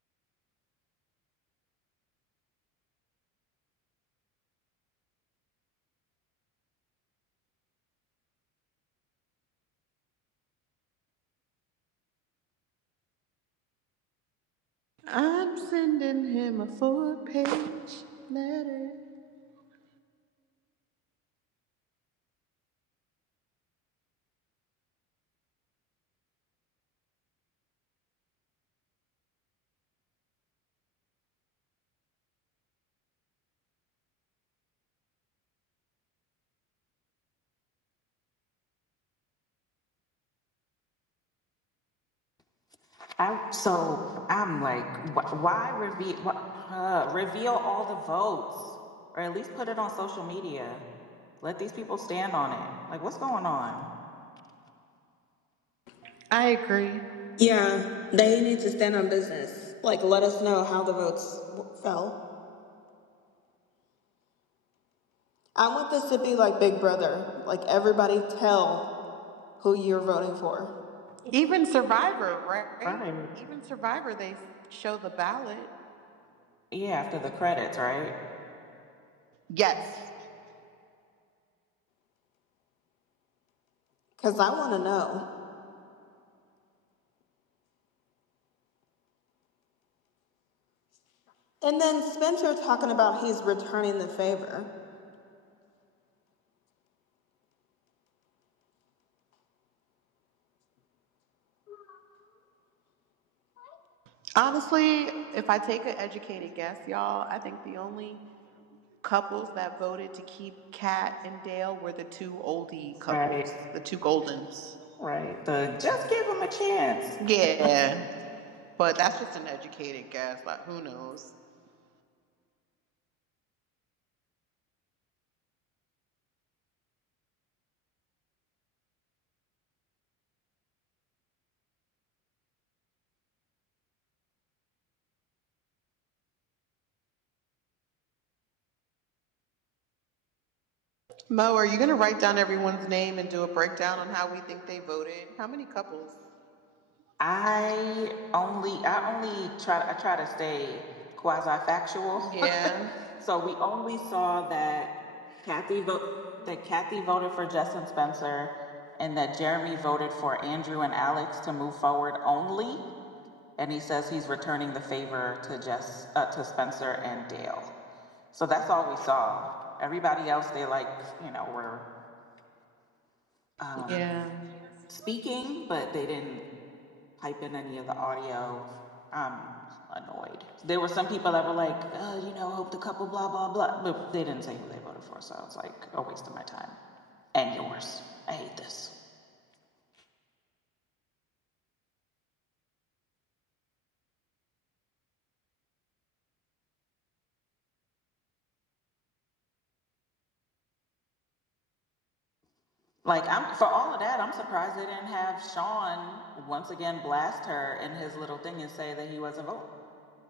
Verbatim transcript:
I'm sending him a four-page letter. I, so I'm like, wh- why reveal wh- uh, reveal all the votes, or at least put it on social media. Let these people stand on it. Like, what's going on? I agree. Yeah, they need to stand on business. Like, let us know how the votes w- fell. I want this to be like Big Brother. Like, everybody tell who you're voting for. Even Survivor, right? Right. Even Survivor, they show the ballot. Yeah, after the credits, right? Yes. Because I want to know. And then Spencer talking about he's returning the favor. Honestly, if I take an educated guess, y'all, I think the only couples that voted to keep Kat and Dale were the two oldie couples, right. The two Goldens. Right. The just give them a chance. Yeah. But that's just an educated guess. Like, who knows? Mo, are you going to write down everyone's name and do a breakdown on how we think they voted? How many couples? I only, I only try, I try to stay quasi-factual. Yeah. So we only saw that Kathy vote, that Kathy voted for Jess and Spencer, and that Jeremy voted for Andrew and Alex to move forward only. And he says he's returning the favor to Jess, uh, to Spencer and Dale. So that's all we saw. Everybody else, they like, you know, were um, yeah. speaking, but they didn't pipe in any of the audio. I'm annoyed. There were some people that were like, oh, you know, hope the couple, blah, blah, blah. But they didn't say who they voted for, so it's like a waste of my time. And yours. I hate this. Like, I'm for all of that, I'm surprised they didn't have Sean once again blast her in his little thing and say that he wasn't voting.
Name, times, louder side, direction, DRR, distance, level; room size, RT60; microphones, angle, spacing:
voice 1, 15.0-18.0 18.3-19.0 56.0-57.3 71.2-73.0 73.4-74.4 74.7-75.7 79.5-80.0 104.3-108.2 109.0-113.4 113.7-114.8 117.2-118.0 118.8-121.2 141.3-146.1 152.2-152.9 173.9-174.4 175.0-175.1, right 12 dB, 60° right, 12 dB, 0.7 m, -29 dB
voice 2, 43.0-48.7 49.1-50.8 51.4-53.9 72.8-73.3 76.7-78.1 113.1-113.4 115.0-117.2 147.2-150.8 151.2-152.7 153.2-154.9 155.4-156.1 156.4-158.5 159.0-162.8 163.6-167.7 168.3-169.5 169.8-171.8 173.6-174.1 174.9-176.4 177.2-178.6 179.1-179.5 179.9-186.7 187.3-188.0 188.3-188.9 203.0-209.6, left 1 dB, 10° left, 2 dB, 0.7 m, -31 dB
voice 3, 57.4-59.5 59.8-62.1 65.6-68.8 69.6-70.7 84.2-85.2 91.6-94.7 101.7-102.0 103.6-103.7, left 9 dB, 75° left, 9 dB, 0.8 m, -25 dB
14.0 x 11.5 x 5.0 m, 2.6 s
figure-of-eight pair, 65°, 42 cm